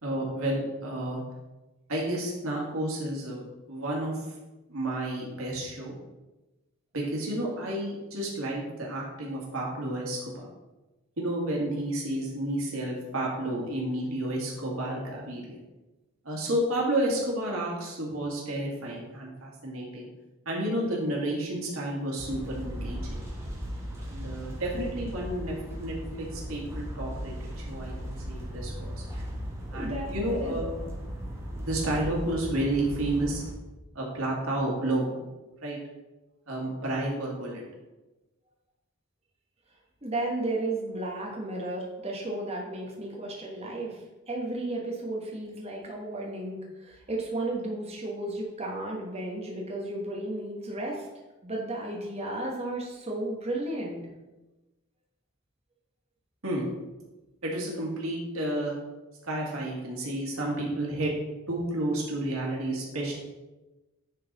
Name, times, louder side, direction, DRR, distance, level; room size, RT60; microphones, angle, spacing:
voice 1, 0.0-1.2 1.9-3.4 3.7-4.3 4.7-5.9 6.9-10.5 11.2-15.6 16.2-20.1 20.5-23.2 24.0-29.0 29.7-30.7 31.6-33.4 33.9-35.2 35.6-35.8 36.5-37.6 56.4-56.7 57.4-58.8 59.2-61.1 61.5-63.2, right 1 dB, 90° right, -2 dB, 2.1 m, -31 dB
sound 1, 22.2-33.5, equal, 15° right, 1.5 m, -37 dB
voice 2, 29.7-30.6 40.0-51.1 51.4-54.0, right 2 dB, 30° right, -2 dB, 1.2 m, -34 dB
10.0 x 4.0 x 4.0 m, 1.1 s
head